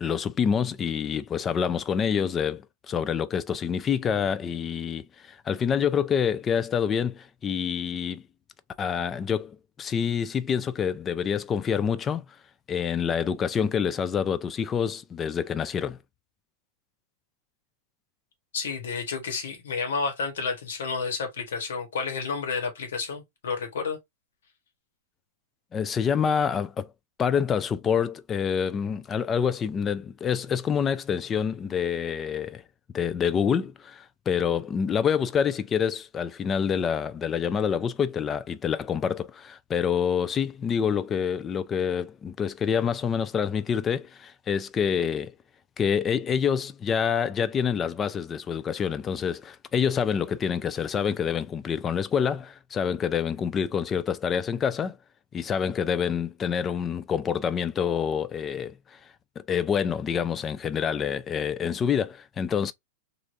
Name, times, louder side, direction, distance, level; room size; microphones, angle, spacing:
voice 1, 0.0-8.2 8.8-12.2 12.7-16.0 25.7-26.9 27.2-32.6 32.9-45.3 45.8-55.0 55.3-58.8 59.4-62.7, left 7 dB, 25° left, 0.4 m, -27 dB
voice 2, 18.5-24.0, left 5 dB, 80° left, 1.2 m, -30 dB
3.2 x 2.5 x 2.6 m
hypercardioid pair, 125°, 0 cm